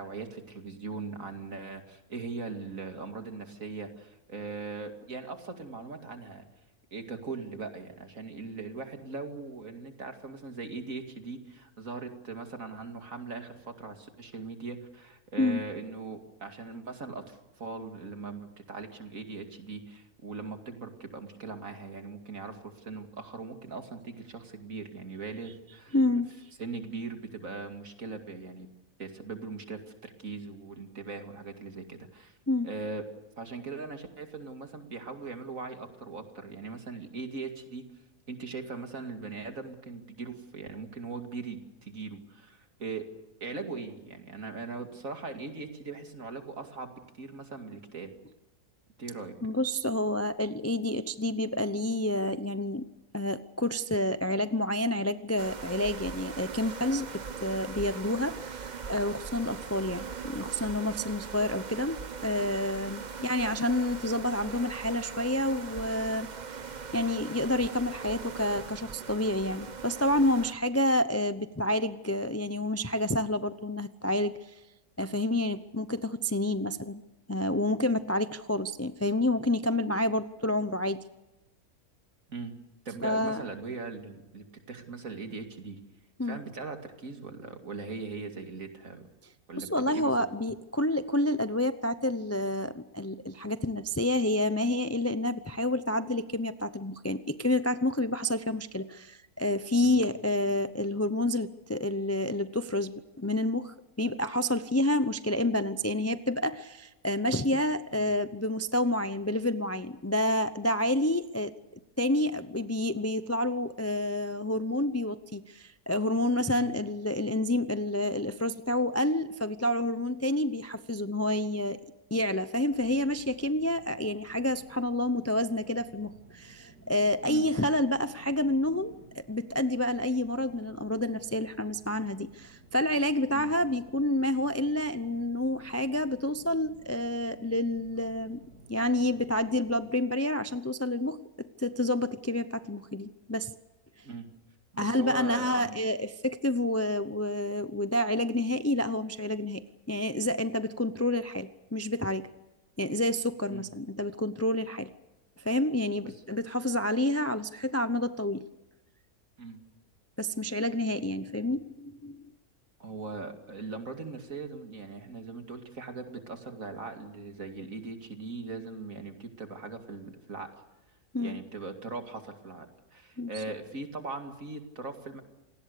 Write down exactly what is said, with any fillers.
توعيات في التلفزيون عن آه، ايه هي الامراض النفسيه، آه، يعني ابسط المعلومات عنها إيه ككل بقى. يعني عشان ال- الواحد لو ان انت عارفه مثلا زي اي دي اتش دي ظهرت مثلا عنه حمله اخر فتره على السوشيال ميديا، مم. آه انه عشان مثلا الاطفال اللي ما بتتعالجش من الاي دي اتش دي ولما بتكبر بتبقى مشكله معاها، يعني ممكن يعرفوا في سن متاخر وممكن اصلا تيجي لشخص كبير يعني بالغ مم. في سن كبير بتبقى مشكله ب- يعني بتسبب له مشكله في التركيز والانتباه والحاجات اللي زي كده. مم. آه، فعشان كده انا شايف انه مثلا بيحاولوا يعملوا وعي اكتر واكتر. يعني مثلا الاي دي اتش دي انت شايفه مثلا البني ادم ممكن تجيله في، يعني ممكن هو كبير تجيله، آه، علاجه ايه؟ يعني انا انا بصراحه الاي دي اتش دي بحس انه علاجه اصعب بكتير مثلا من الاكتئاب. انت ايه رايك؟ بص، هو ال إيه دي إتش دي بيبقى ليه آه، يعني آه، كورس آه، علاج معين، علاج آه، علاج يعني كيميكالز بياخدوها، آه، وخصوصا الأطفال، يعني خصوصا إن هما في سن صغير أو كده، آه، يعني عشان تظبط عندهم الحالة شوية، ويعني يقدر يكمل حياته ك- كشخص طبيعي يعني. بس طبعا هو مش حاجة آه، بتتعالج، آه، يعني ومش حاجة سهلة برضو إنها تتعالج، آه، فاهمني؟ يعني ممكن تاخد سنين مثلا، آه، وممكن ما تتعالجش خالص، يعني فاهمني؟ وممكن يكمل معايا برضو طول عمره عادي. امم طب ف مثلا الادويه اللي بتتاخد مثلا الاي دي اتش دي فعلا مم. بتساعد على التركيز ولا ولا هي هي زي قلتها، ولا بص بتبقى والله، ايه هو بالظبط؟ بي كل كل الأدوية بتاعت ال- ال- الحاجات النفسية هي ما هي إلا إنها بتحاول تعدل الكيمياء بتاعت المخ. يعني الكيمياء بتاعت المخ بيبقى حصل فيها مشكلة، آه، في امم آه، الهرمونز اللي بت- اللي اللي بتفرز من المخ بيبقى حصل فيها مشكلة، امبالانس. يعني هي بتبقى آه، ماشية آه، بمستوى معين، بليفل معين، ده ده عالي، آه، التاني بي بيطلع له آه، هرمون بيوطيه، آه، هرمون مثلا ال- الانزيم ال- الافراز بتاعه قل، فبيطلع له هرمون تاني بيحفزه ان هو ي- يعلى، فاهم؟ فهي ماشية كيمياء، يعني حاجة سبحان الله متوازنة كده في المخ. آه، اي امم خلل بقى في حاجه منهم بتؤدي بقى لاي مرض من الامراض النفسيه اللي احنا بنسمع عنها دي. فالعلاج بتاعها بيكون ما هو الا انه حاجه بتوصل آه، لل يعني بتعدي البلاد برين بارير عشان توصل للمخ، ت- تظبط الكيمياء بتاعت المخ دي بس. امم بس هل هو بقى انها افكتيف و... و... وده علاج نهائي؟ لا، هو مش علاج نهائي. يعني زي انت بتكنترول الحاله مش بتعالجها، يعني زي السكر مم. مثلا، انت بتكنترول الحاله، فاهم؟ يعني بت... بس بتحافظ عليها، على صحتها على المدى الطويل، مم. بس مش علاج نهائي، يعني فاهمني؟ هو الأمراض النفسية زي ما- يعني احنا زي ما انت قلت في حاجات بتأثر زي العقل زي ال إيه دي إتش دي لازم، يعني دي بتبقى حاجة في ال- في العقل، يعني مم. بتبقى اضطراب حصل في العقل. آه بالظبط. في طبعا في اضطراب في المخ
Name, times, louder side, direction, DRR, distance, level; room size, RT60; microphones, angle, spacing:
voice 1, 0.0-6.4 6.9-26.0 26.6-28.7 29.0-32.3 32.6-33.0 33.4-37.9 38.3-43.1 43.4-48.1 49.0-49.3 63.2-63.4 82.3-82.5 82.9-85.8 86.3-89.1 89.5-90.1 99.8-100.0 107.9-108.1 116.5-116.7 127.3-127.5 133.3-133.5 144.0-144.3 144.7-145.8 153.5-153.7 159.4-159.6 162.8-170.5 171.2-172.7 172.9-175.2, right 4 dB, 60° right, 6 dB, 2.7 m, -40 dB
voice 2, 25.9-26.3 32.5-32.7 49.4-52.9 53.1-57.1 57.4-74.6 75.0-77.0 77.3-81.0 83.0-83.4 86.2-86.4 89.6-111.5 112.0-121.8 122.1-138.4 138.7-143.5 144.0-144.1 144.8-152.3 152.8-154.9 155.4-158.4 160.2-162.2 171.1-171.4 173.2-173.4, left 1 dB, 20° left, 12 dB, 0.4 m, -29 dB
sound 1, 55.4-70.5, right 5 dB, 35° right, 0.8 m, -40 dB
sound 2, 122.7-139.9, right 2 dB, 85° right, 3.5 m, -56 dB
28.0 x 19.0 x 6.7 m, 1.0 s
omnidirectional pair, 1.6 m